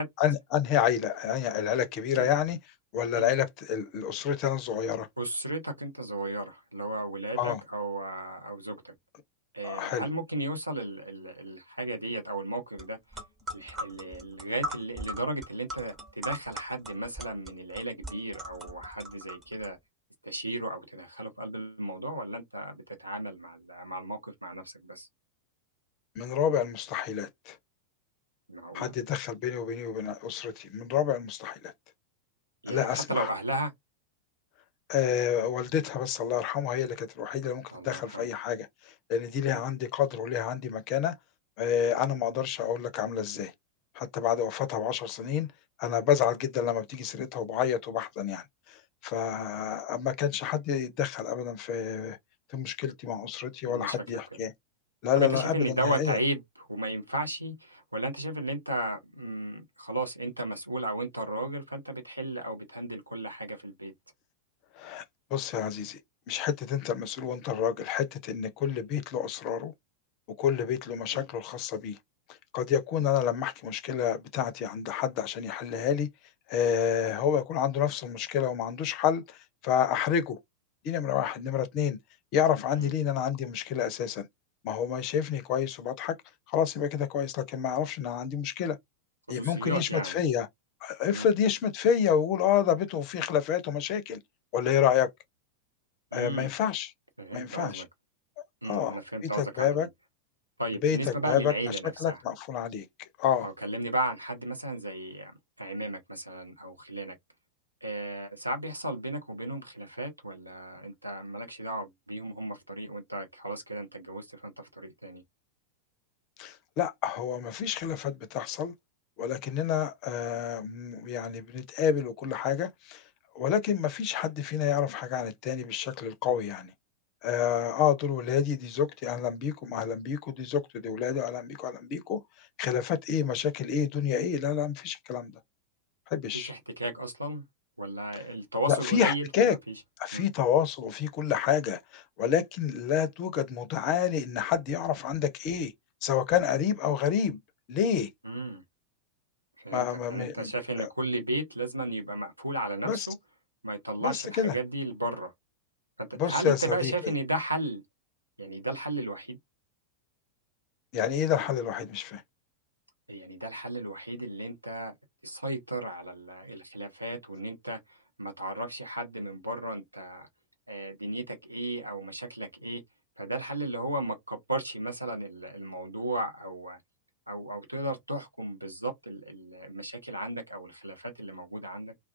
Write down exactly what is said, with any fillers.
أن أنهي عيلة؟ أنهي العيلة الكبيرة يعني والّا العيلة بت ال أسرتي أنا الصغيرة؟ أسرتك أنت صغيّرة، اللي هو آه. ولادك أو أو زوجتك، آآ حلو. هل ممكن يوصل ال ال الحاجة ديّة أو الموقف ده لح ل لغاية ال لدرجة اللي أنت تدخّل حد مثلًا من العيلة كبير أو حد زي كده تستشيره أو تدخّله في قلب الموضوع والّا أنت بتتعامل مع ال مع الموقف مع نَفْسك بس؟ من رابع المستحيلات، حد معقولة! يتدخّل بيني وبيني وبين أسرتي، من رابع المستحيلات، يعني لا حتى لو أسمح. أهلها؟ آآ والدتها بس الله يرحمها هي اللي كانت الوحيدة اللي ممكن الله تتدخّل في أي يرحمها. حاجة، لإن دي ليها إمم. عندي قدْر وليها عندي مكانة، آآ أنا ما أقدرش أقول لك عاملة إزاي، حتى بعد وفاتها بعشر سنين أنا بازعل جدًا لمّا بتيجي سيرتها وباعيّط وباحزن يعني، فما كانش حد يتدخّل أبدًا في في مشكلتي مع أسرتي في ولا حد مشاكلك وكده. يحكيها، لا، طَب لا، أنت لا شايف أبدًا إن دوّة نهائيًا. عيب وما ينفعش والّا أنت شايف إن أنت إمم، خلاص أنت مسؤول أو أنت الراجل فأنت بتحِل أو بتهندل كل حاجة في البيت؟ بُص يا عزيزي، مش حتّة أنت المسؤول وأنت الراجل، حتّة إن كل بيت له أسراره وكل بيت له مشاكله الخاصة بيه. قد يكون أنا لمّا أحكي مشكلة بتاعتي عند حد عشان يحلّها لي، آآ هو يكون عنده نفس المشكلة وما عندوش حل، فأحرجه، دي نمرة واحد، نمرة اتنين يعرف عني ليه إن أنا عندي مشكلة أساسًا، ما هو ما شايفني كويس وباضحك، خلاص يبقى كده كويس، لكن ما يعرفش إن أنا عندي مشكلة، ي ممكن خصوصيات يشمت يعني. فيّا، إمم. افرض يشمت فيّا ويقول آه ده بيتهم فيه خلافات ومشاكل، والّا إيه رأيك؟ آآ ما إمم. ينفعش، ما فهمت ينفعش، قصدك. إمم. أنا آه، فهمت بيتك قصدك على بابك، إيه. طيب بيتك بالنسبة بقى بابك، للعيلة مشاكلك نفسها، مقفول عليك، آه. آه، كلّمني بقى عن حد مثلًا زي عمامك مثلًا أو خِلانك، آآ ساعات بيحصل بينك وبينهم خلافات والّا أنت ما لكش دعوة بيهم هُم في طريق وأنت خلاص كده أنت اتجوّزت فأنت في طريق تاني؟ لأ، هو ما فيش خلافات بتحصل، ولكننا آمم، يعني بنتقابل وكل حاجة، ولكن ما فيش حد فينا يعرف حاجة عن التاني بالشكل القوي يعني. آآ، آه، دول ولادي، دي زوجتي، أهلًا بيكم، أهلًا بيكم، دي زوجتي، دي ولادي، أهلًا بيكم، أهلًا بيكم. خلافات إيه، مشاكل إيه، دنيا إيه، لا، لا، ما فيش الكلام ده، ما ما فيش باحبش. احتكاك أصلًا والّا لأ، التواصل في قليل فما احتكاك، فيش؟ في إمم. تواصل وفي كل حاجة، ولكن لا توجد مدعاة لإن حد يعرف عندك إيه، سواء كان قريب أو غريب، ليه؟ إمم. ما فهمتك، ما يعني أنت م شايف إن كل بيت لازمًا يبقى مقفول على بس، نَفْسه، ما يطلّعش بس كده. الحاجات دي لبرّه، فأنت بُص هل يا أنت بقى شايف صديقي، إن ده حل، يعني ده الحل الوحيد؟ يعني إيه ده الحل الوحيد مش فاهم؟ يعني ده الحل الوحيد اللي أنت تسيطر على ال الخلافات وإن أنت ما تعرّفش حد من برّه أنت آآ دنيتك إيه أو مشاكلك إيه، فده الحل اللي هو ما تكبّرش مثلًا ال الموضوع أو أو أو تقدر تحكم بالضبط ال ال المشاكل عندك أو الخلافات اللي موجودة عندك؟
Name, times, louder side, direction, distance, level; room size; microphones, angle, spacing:
voice 1, 0.2-2.6 2.9-5.1 7.4-7.6 9.6-10.1 26.2-27.6 28.7-31.7 32.7-33.3 34.9-41.1 41.6-43.5 43.9-45.5 45.8-52.2 52.5-54.5 55.0-56.2 64.8-65.0 65.3-66.0 66.3-69.7 70.4-72.0 72.5-76.1 76.5-80.4 80.8-82.0 82.3-84.3 84.6-86.1 86.5-88.8 89.3-90.5 90.8-94.2 94.5-95.1 96.1-96.9 97.3-97.8 98.7-99.0 99.4-99.9 100.8-102.9 103.2-103.5 116.4-118.7 119.2-123.0 123.3-126.7 127.2-132.2 132.6-135.3 136.1-136.5 138.7-139.5 140.0-145.7 146.0-147.4 147.7-148.1 149.7-150.5 150.8-150.9 152.8-153.1 154.0-154.5 156.1-156.9 160.9-162.2, left 9 dB, 40° left, 0.5 m, -29 dB
voice 2, 5.2-8.9 9.5-13.0 13.5-19.8 20.2-25.1 28.5-28.9 32.6-33.7 37.7-38.3 39.5-39.6 53.6-54.0 54.3-54.4 55.1-63.9 71.1-71.3 82.7-82.9 89.3-90.2 91.1-91.3 96.1-96.5 97.2-97.9 98.6-99.9 100.6-102.2 103.4-105.3 105.6-107.2 107.8-115.2 136.3-137.4 137.8-139.7 140.1-140.2 148.2-148.6 149.6-153.2 153.6-155.3 156.0-157.8 158.4-159.4 163.1-164.9 165.2-170.3 170.7-172.8 173.2-176.8 177.3-181.9, right 1 dB, 85° right, 0.6 m, -34 dB
sound 1, 12.8-12.9 13.1-19.7, right 1 dB, 20° right, 1.1 m, -39 dB
2.4 x 2.2 x 2.4 m
figure-of-eight pair, 90°, 0 cm